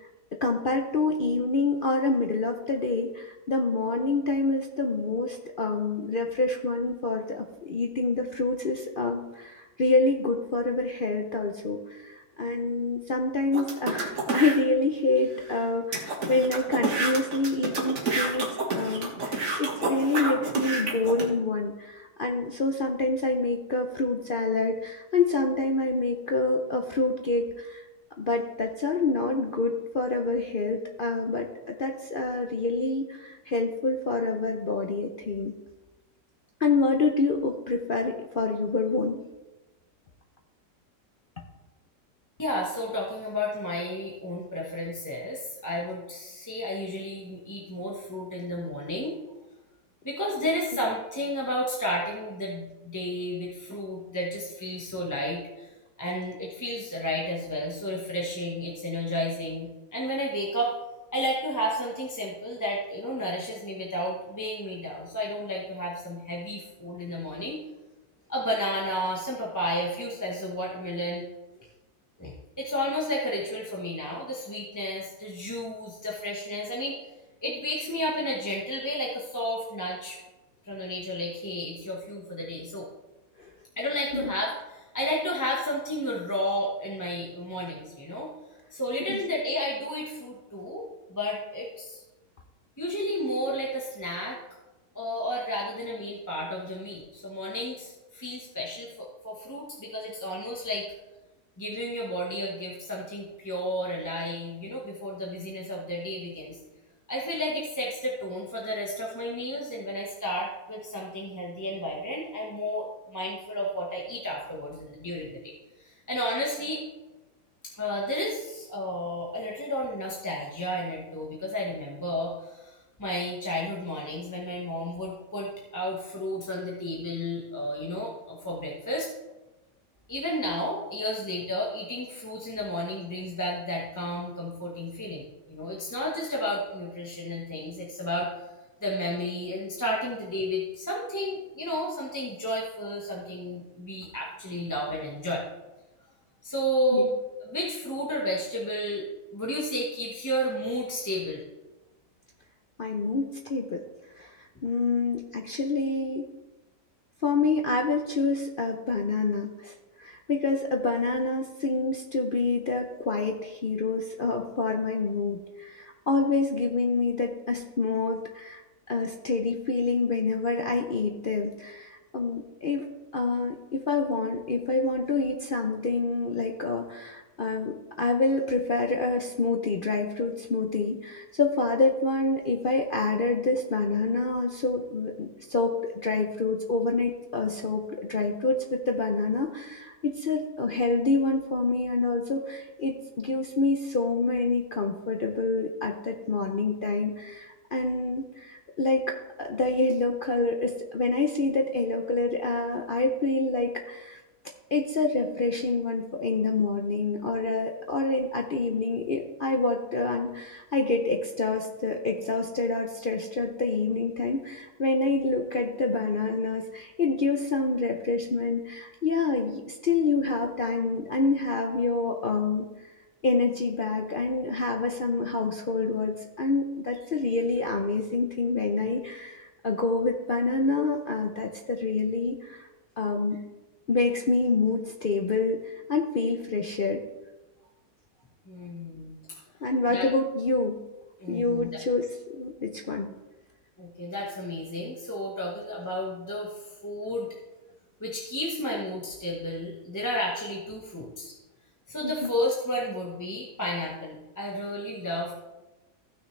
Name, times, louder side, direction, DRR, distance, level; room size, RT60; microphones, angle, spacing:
voice 1, 0.4-18.5 18.7-27.8 28.2-35.5 36.6-39.2 83.4-83.5 84.1-84.3 89.1-89.2 146.9-147.1 152.8-153.8 154.2-156.3 157.2-168.6 168.9-204.2 204.7-222.7 223.2-232.7 233.0-233.4 233.9-237.0 239.6-240.8 241.3-243.1 252.0-252.3, left 3 dB, 55° left, 3 dB, 0.5 m, -27 dB
sound 1, 13.5-14.6 15.2-15.3 15.5-15.6 15.9-21.3, right 3 dB, 45° right, 1.7 m, -29 dB
voice 2, 42.4-49.1 50.0-55.7 56.0-60.7 61.1-67.6 68.3-71.2 72.2-77.0 77.4-80.2 80.6-82.9 83.8-88.3 88.7-92.0 92.8-94.4 94.9-100.9 101.6-106.6 107.1-115.4 115.8-116.8 117.7-129.1 130.1-135.2 135.5-138.3 138.8-145.4 146.4-147.1 147.4-149.0 149.3-151.4 238.5-239.4 239.9-240.1 241.2-241.7 243.8-247.3 248.0-251.3 251.9-255.3, left 1 dB, 15° left, -3 dB, 1.0 m, -32 dB
15.5 x 6.3 x 3.2 m, 1.1 s
omnidirectional pair, 1.8 m